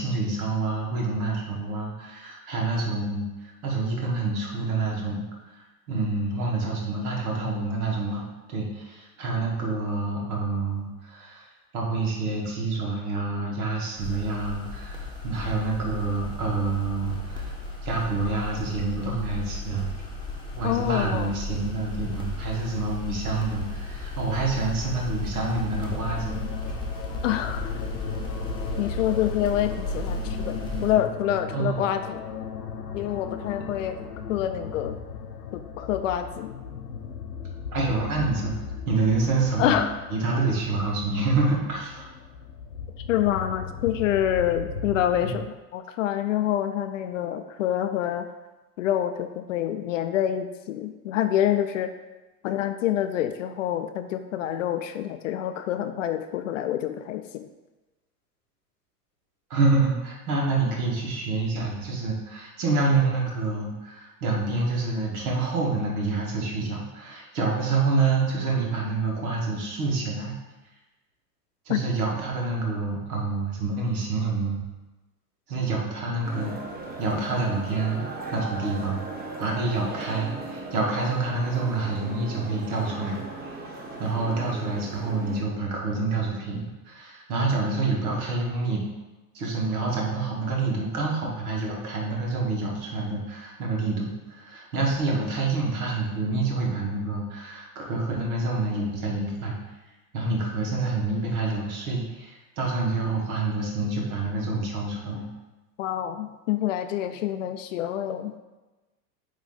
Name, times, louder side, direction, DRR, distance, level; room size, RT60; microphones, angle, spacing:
voice 1, 0.0-5.2 5.5-8.2 8.5-11.5 11.7-17.5 17.8-19.9 20.5-26.4 31.5-31.8 37.7-38.6 38.9-39.8 40.1-42.1 45.2-45.3 59.5-70.3 71.7-74.6 75.5-76.5 77.0-78.0 78.3-83.5 84.0-88.8 89.3-99.6 100.1-105.3, right 3 dB, 60° right, -1 dB, 1.8 m, -27 dB
sound 1, 14.0-30.9, left 2 dB, 10° left, 1.2 m, -34 dB
voice 2, 20.6-21.3 27.2-27.7 28.8-32.2 32.9-34.0 34.3-35.0 35.5-36.5 39.6-39.9 43.1-48.3 48.8-51.9 52.4-57.5 71.7-71.8 105.8-108.3, left 11 dB, 55° left, 8 dB, 0.5 m, -27 dB
sound 2, 25.7-45.5, left 6 dB, 90° left, 0.7 m, -37 dB
sound 3, 76.2-85.4, right 2 dB, 20° right, 1.0 m, -38 dB
8.8 x 3.1 x 3.8 m, 1.1 s
figure-of-eight pair, 90°, 49 cm